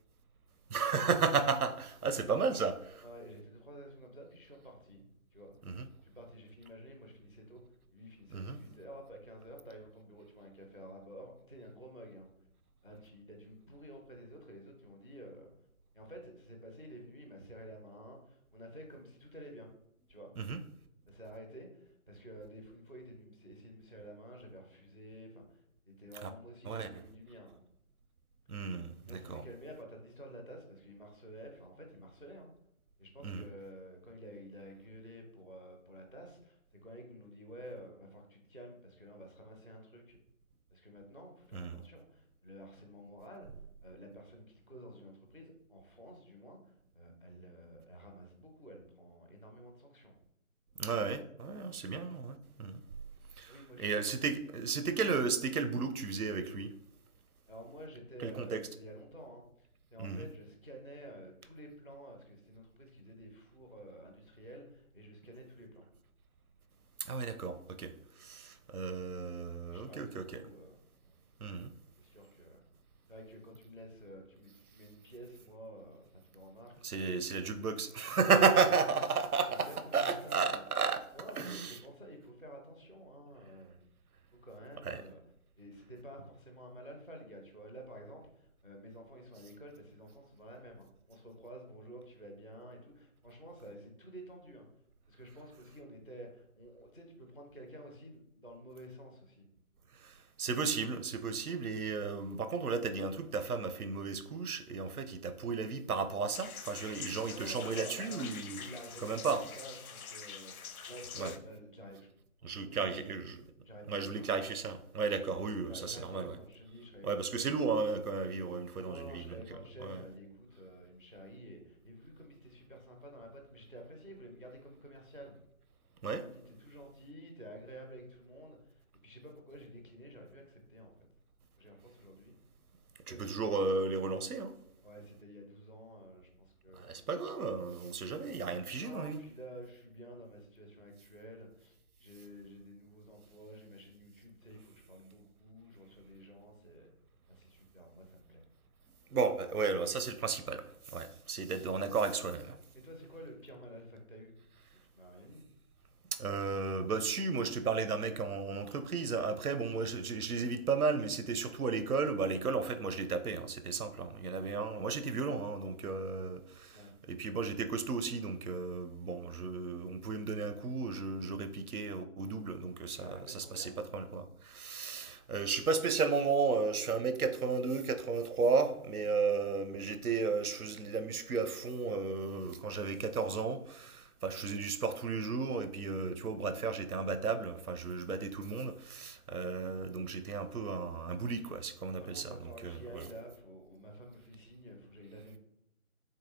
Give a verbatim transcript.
Ah, c'est pas mal ça. Ouais, j'ai fait deux, trois actions comme ça, puis je suis reparti, tu vois. Mhm, Je suis parti, j'ai fini ma journée, moi je finissais tôt. Lui, il finissait à Mhm. dix-huit heures, hop, à quinze heures, t'arrives dans ton bureau, tu prends un café à rapport. Tu sais, il y a un gros mug, hein. Un petit- il a dû me pourrir auprès des autres, et les autres lui ont dit. euh, Et en fait, ça s'est passé, il est venu, il m'a serré la main. On a fait comme si tout allait bien, tu vois. Mhm. Ça s'est arrêté, parce que euh, des fois, une fois, il était venu me se- essayer de me serrer la main, j'avais refusé. Enfin, c'était vraiment, Ah, moi aussi, j'ai ouais. j'ai mis du mien, hein. Hmm, Mais on s'était d'accord. calmé à partir de l'histoire de la tasse parce qu'il me harcelait. Enfin, en fait, il me harcelait, hein. Et je pense que Hmm. euh, quand il a, il a gueulé pour, euh, pour la tasse, ses collègues lui ont dit, ouais, euh, va falloir que tu te calmes parce que là, on va se ramasser un truc. Parce que maintenant, il faut faire Hmm. attention. Le harcèlement moral, euh, la personne qui le cause dans une entreprise, en France du moins, euh, elle, euh, elle ramasse beaucoup, elle prend énormément de sanctions. Ouais, ouais, ouais, c'est bien. Ouais. Hmm. Oui, moi Et euh, j'étais. c'était, c'était quel, euh, c'était quel boulot que tu faisais avec lui? Alors moi, j'étais, Quel euh, c'était il y contexte? a longtemps, hein. Et en fait, Mhm. je scannais euh, tous les plans, euh, parce que c'était une entreprise qui faisait des fours euh, industriels, et je scannais tous les plans. Ah ouais, d'accord. Ok. Et je Euh, ok, travaillais ok, ok. beaucoup. euh, Mhm. c'est sûr que c'est vrai que quand tu me laisses, euh, tu mets, tu mets une pièce, moi, euh, enfin tu le remarques. C'est, c'est la jukebox. Exactement, exactement. Non, mais c'est pour ça, il faut faire attention, hein. euh, faut quand même. Ouais. euh, Et c'était pas forcément un mal alpha, le gars, tu vois. Là, par exemple, euh, mes enfants, ils sont à l'école, bah, ses enfants sont dans la même, hein. On se recroise, bonjour, tu vas bien et tout. Franchement, ça, c'est tout détendu, hein. Parce que je pense qu'aussi, on était. On, on- tu sais, tu peux prendre quelqu'un aussi dans le mauvais sens aussi. C'est possible, c'est possible. Et euh, par contre, là, t'as dit un truc, ta femme a fait une mauvaise couche, et en fait, il t'a pourri la vie par rapport à ça. Enfin, je, genre, il te Non, chambrait là-dessus, ou il arrêtait quand pas même de me pas? dire ça. Je pense que là, là, Ouais. là, j'arrive. Je clarifie, je, J'arrête ouais, je voulais bientôt, hein. clarifier ça. Ouais, d'accord, oui, euh, ça J'arrête c'est normal, bientôt. ouais. Quand je te dis, je serai Ouais, parce que c'est lourd, hein, quand même, à vivre une fois dans une non, vie, je l'avais donc, pas euh, de ouais. chaîne, il m'a dit écoute, euh, il me charrie. Et, et vu comme il était super sympa dans la boîte, mais j'étais apprécié, il voulait me garder comme commercial. Ouais? Il me dit t'es tout gentil, t'es agréable avec tout le monde. Et puis je sais pas pourquoi j'ai décliné, j'aurais dû accepter en fait. J'y repense aujourd'hui. Parce Tu que peux toujours c'était. euh, les relancer, hein. Ouais, c'était il y a douze ans, euh, je pense que. Ah, c'est pas grave, euh, on sait jamais, il y a rien de figé dans la Non, vie. puis là, je suis bien dans ma situation actuelle. J'ai j'ai des nouveaux emplois, j'ai ma chaîne YouTube, tu sais, il faut que je parle beaucoup, je reçois des gens, c'est ah, c'est super, moi ça me plaît. Bon, bah, ouais, alors, ça c'est le principal. Ouais, c'est d'être en accord avec soi-même. Et toi, c'est quoi le pire mal alpha que t'as eu? Parce que tu m'as rien dit. Euh, bah si, moi je t'ai parlé d'un mec en, en entreprise. Après, bon, moi je, je- je les évite pas mal, mais c'était surtout à l'école. Bah à l'école, en fait, moi je les tapais, hein, c'était simple, hein. Il y en avait un. Moi j'étais violent, hein, donc. euh, Ouais. Et puis bon, j'étais costaud aussi, donc euh, bon, je, on pouvait me donner un coup, je, je répliquais au, au double, donc euh, ça, Ah ouais, ça se passait combien? pas trop mal, quoi. Euh, je suis pas spécialement grand, euh, je fais un mètre quatre-vingt-deux, quatre-vingt-trois, mais, euh, mais j'étais, euh, je faisais de la muscu à fond euh, quand j'avais quatorze ans. Enfin, je faisais du sport tous les jours, et puis euh, tu vois, au bras de fer, j'étais imbattable, enfin, je, je battais tout le monde. Euh, donc j'étais un peu un, un bully, quoi, c'est comme on Ah appelle bon, ça. va falloir Donc que euh, j'y aille voilà. là, faut... ma femme me fait signe, faut que j'aille laver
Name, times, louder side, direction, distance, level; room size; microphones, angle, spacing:
voice 1, 0.7-3.0 5.7-5.9 8.3-8.6 20.4-20.6 26.2-26.3 26.7-26.9 28.5-29.4 33.2-33.4 41.5-41.8 50.8-52.8 53.4-56.7 58.2-58.6 60.0-60.2 67.0-67.9 68.2-70.4 71.4-71.7 76.8-81.0 81.4-81.8 84.8-85.0 100.0-108.6 109.0-109.4 111.2-111.3 112.4-113.4 113.9-116.4 117.0-119.4 119.8-120.0 126.0-126.2 133.1-134.5 136.7-139.2 149.1-152.6 156.1-166.8 167.1-193.0, right 5 dB, 90° right, 0.6 m, -34 dB
voice 2, 2.0-2.3 3.0-5.6 6.0-7.6 7.9-12.3 12.8-15.5 15.9-19.7 20.1-20.3 21.1-27.6 28.5-28.7 29.0-32.5 33.0-40.2 40.7-43.5 43.8-50.2 53.5-54.2 57.5-65.9 69.7-71.1 72.0-72.7 73.1-77.4 78.4-78.9 79.5-80.7 81.1-83.8 84.4-85.2 85.6-94.7 95.1-99.5 106.9-108.2 108.6-112.1 112.4-113.0 113.6-114.3 115.6-117.6 118.8-125.3 126.2-130.9 131.6-132.4 133.1-133.3 134.8-137.0 138.7-141.7 142.0-146.9 147.3-148.4 152.7-154.4 154.9-155.5 166.7-166.9 172.9-173.8 191.2-191.6 192.0-195.4, equal, 40° right, 0.4 m, -51 dB
sound 1, 106.3-111.4, left 6 dB, 80° left, 0.5 m, -46 dB
3.7 x 2.6 x 2.7 m
figure-of-eight pair, 165°, 43 cm